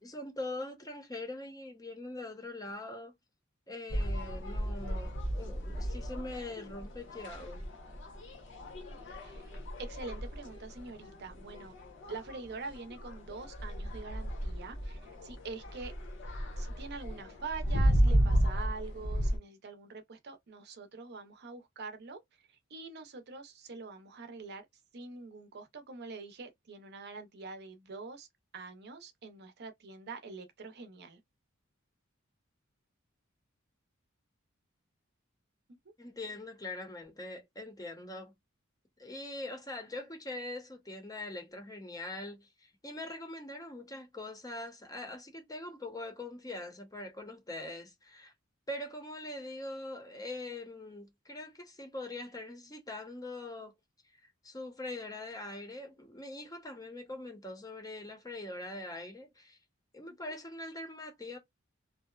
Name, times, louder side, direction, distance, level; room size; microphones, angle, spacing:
voice 1, 0.0-3.1 3.7-7.6 36.0-38.3 39.0-48.3 48.7-53.7 54.4-59.6 59.9-61.4, left 2 dB, 20° left, 0.7 m, -42 dB
sound 1, 3.9-19.4, equal, 60° left, 0.9 m, -34 dB
voice 2, 8.9-9.5 9.8-11.7 12.1-15.9 16.6-22.2 22.7-24.7 24.9-28.3 28.5-31.2, right 4 dB, 55° right, 0.6 m, -45 dB
2.7 x 2.1 x 2.3 m
head